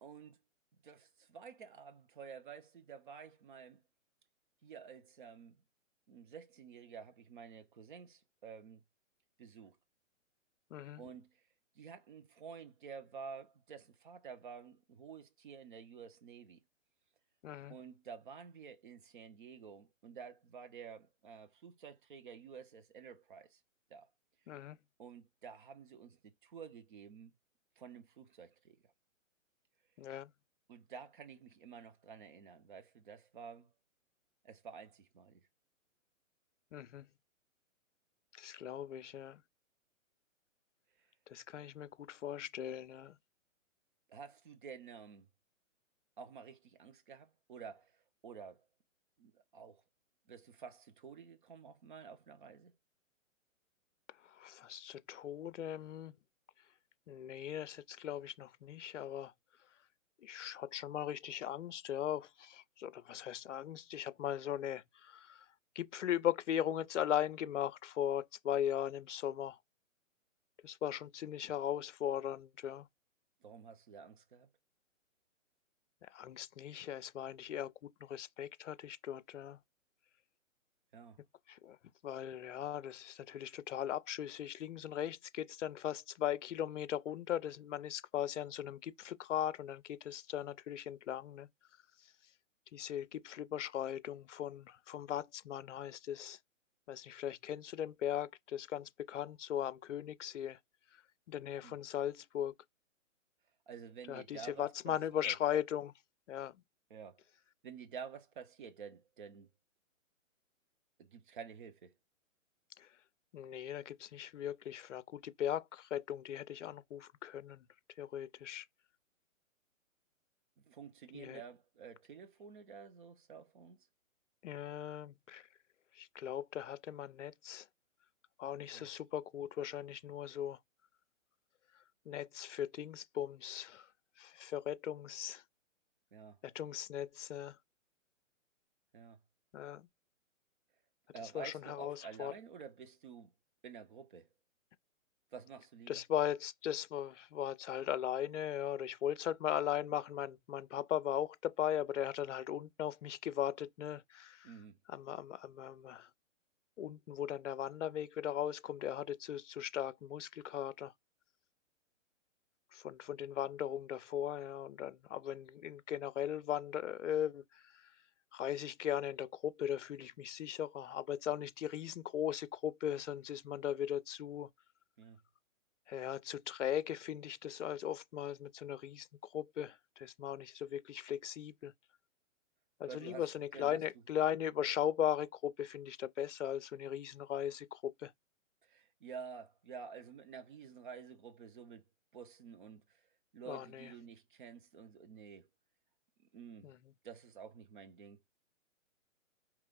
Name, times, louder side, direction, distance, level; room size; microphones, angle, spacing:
voice 1, 0.0-0.4 0.8-3.8 4.6-5.6 6.1-8.8 9.4-9.8 11.0-11.3 11.8-16.6 17.7-23.6 23.9-24.1 25.0-27.3 27.8-28.8 30.7-33.7 34.4-35.4 44.1-45.3 46.2-48.6 49.2-49.8 50.3-52.7 73.4-74.5 80.9-81.2 101.6-101.8 103.7-105.0 105.2-105.4 106.9-107.2 107.6-109.5 111.0-111.9 120.7-123.9 128.7-128.9 136.1-136.4 138.9-139.2 141.1-143.3 143.6-144.3 145.3-146.0 154.4-154.8 175.0-175.2 182.9-183.8 188.6-191.8 192.1-193.0 193.3-195.5 196.3-196.7 197.0-198.2, right 6 dB, 40° right, 0.7 m, -51 dB
voice 2, 10.7-11.0 17.4-17.7 24.5-24.8 30.0-30.3 36.7-37.1 38.4-39.4 41.3-43.2 54.4-56.1 57.1-59.3 60.2-65.4 65.8-69.6 70.6-72.9 76.1-77.7 78.0-79.6 81.5-81.8 82.0-91.5 92.7-96.4 96.9-100.6 101.3-102.5 104.1-105.9 106.3-106.5 112.8-112.9 113.3-117.6 118.0-118.6 121.1-121.4 124.4-125.4 126.0-127.6 128.4-130.6 132.1-133.8 134.2-135.4 136.4-137.6 139.5-139.9 141.3-142.3 145.9-154.5 154.9-156.1 156.8-160.9 162.7-167.4 168.3-174.5 175.9-179.1 179.3-181.7 182.8-188.1 193.5-193.9 196.6-196.7, left 10 dB, 65° left, 0.6 m, -38 dB
4.9 x 3.0 x 2.3 m
hypercardioid pair, 150°, 39 cm